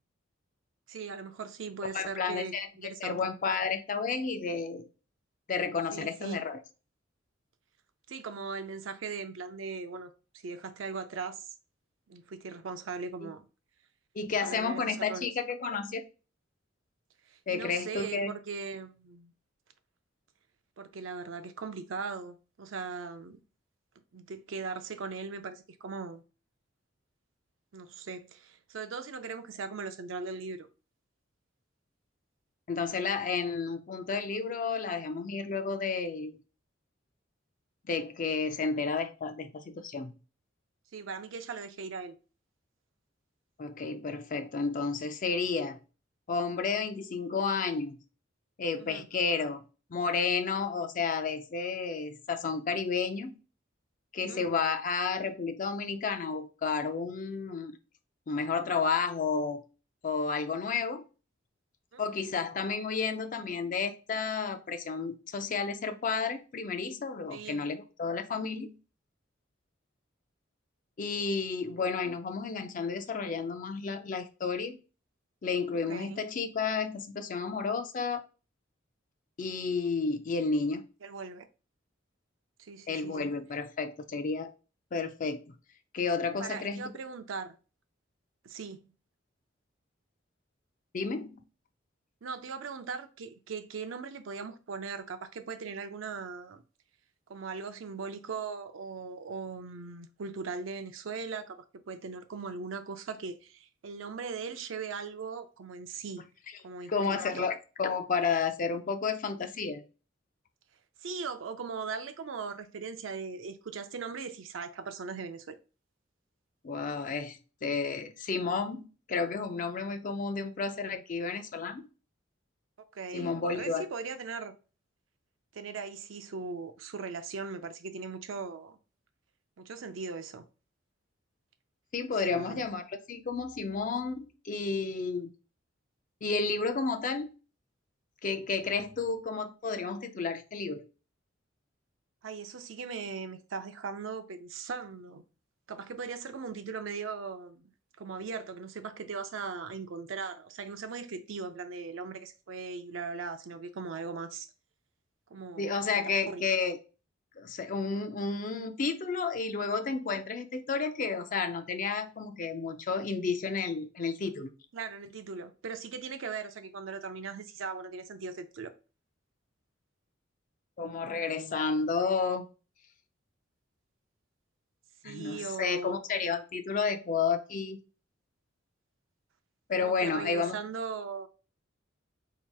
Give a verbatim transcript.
Sí, a lo mejor sí puede como el ser plan de que ser, de ser interesante. buen padre esta vez y de, de reconocer Sí, estos sí. errores. Sí, como el mensaje de en plan de, bueno, si dejaste algo atrás y fuiste irresponsable, ¿Y, como y qué hacemos aprender con esos esta chica errores. que conoció? Y ¿Qué no crees tú sé, que porque, porque la verdad que es complicado. O sea, de quedarse con él me parece que es como, no sé. Sobre todo si no queremos que sea como lo central del libro. entonces la, en un punto del libro la dejamos ir luego de, de que se entera de esta, de esta situación? Sí, para mí que ella lo deje ir a él. Ok, perfecto. Entonces sería hombre de veinticinco años, eh, Ujú. pesquero, moreno, o sea, de ese sazón caribeño, que se Ujú. va a República Dominicana a buscar un, un mejor trabajo o algo nuevo, o quizás también huyendo también de esta presión social de ser padre primerizo, o que no Sí, le gustó la familia. Y bueno, ahí nos vamos enganchando y desarrollando más la, la historia. Le incluimos a ok. esta chica, esta situación amorosa y, y el niño. Él vuelve. Sí, sí, Él sí, sí. vuelve, perfecto, sería perfecto. ¿Qué otra cosa Para, y te crees iba a tú? preguntar, sí. Dime. No, te iba a preguntar qué, qué, qué nombre le podíamos poner. Capaz que puede tener alguna, como algo simbólico o, o, mm, cultural de Venezuela, capaz que puede tener como alguna cosa que el nombre de él lleve algo como en sí, como ¿Cómo hacerlo? inspirado. Como para hacer un poco de fantasía. Sí, o, o como darle como referencia de escuchar este nombre y decir, ah, esta persona es de Venezuela. Wow, este, Simón, creo que es un nombre muy común de un prócer aquí venezolano, Ok, Simón re sí Bolívar. podría tener, tener ahí sí su, su relación, me parece que tiene mucho, mucho sentido eso. Sí, podríamos Sí. llamarlo así como Simón y, y el libro como tal. ¿Qué, qué crees tú? ¿Cómo podríamos titular este libro? Ay, eso sí que me, me estás dejando pensando. Capaz que podría ser como un título medio como abierto, que no sepas qué te vas a, a encontrar. O sea, que no sea muy descriptivo, en plan del hombre que se fue y bla, bla, bla, sino que es como algo más Sí, o como sea, que, metafórico. que o sea, un, un título y luego te encuentres esta historia que, o sea, no tenía como que mucho indicio en el, en el título. Claro, en el título. Pero sí que tiene que ver, o sea, que cuando lo terminas decís, ah, bueno, tiene sentido este título. Como regresando, no Sí, sé cómo o, sería un título adecuado aquí, pero o que bueno, ahí vamos. regresando.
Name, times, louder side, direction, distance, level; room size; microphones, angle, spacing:
voice 1, 0.9-3.2 5.9-6.4 8.1-11.5 12.1-13.5 14.4-15.3 17.3-19.3 20.8-23.4 24.1-26.2 27.7-30.7 40.9-42.2 48.8-49.1 54.2-54.4 61.9-62.0 67.3-67.7 75.9-76.2 81.0-81.5 82.6-83.3 86.4-87.6 88.4-88.9 92.2-96.6 97.3-106.3 106.6-107.5 111.0-115.6 122.9-124.5 125.5-128.8 129.6-130.5 132.2-132.7 142.2-145.2 145.7-147.7 148.0-154.5 155.3-155.8 156.0-156.4 164.7-168.7 175.0-176.0 179.8-181.3, right 5 dB, 90° right, 0.5 m, -39 dB
voice 2, 1.9-4.9 5.5-6.6 13.2-13.3 14.2-16.1 17.5-18.3 32.7-36.4 37.9-40.2 43.6-45.8 46.3-48.0 48.6-49.6 49.9-53.4 54.1-57.8 58.3-59.6 60.0-61.0 62.0-68.8 71.0-74.8 75.4-78.2 79.4-80.8 82.9-84.5 84.9-85.5 85.9-86.9 90.9-91.4 106.9-109.9 116.6-121.8 123.1-123.9 131.9-135.3 136.2-137.3 138.2-140.9 155.6-156.8 157.4-164.5 170.8-172.5 175.0-177.8 179.7-180.6, left 5 dB, 45° left, 0.4 m, -31 dB
4.5 x 2.8 x 2.3 m
head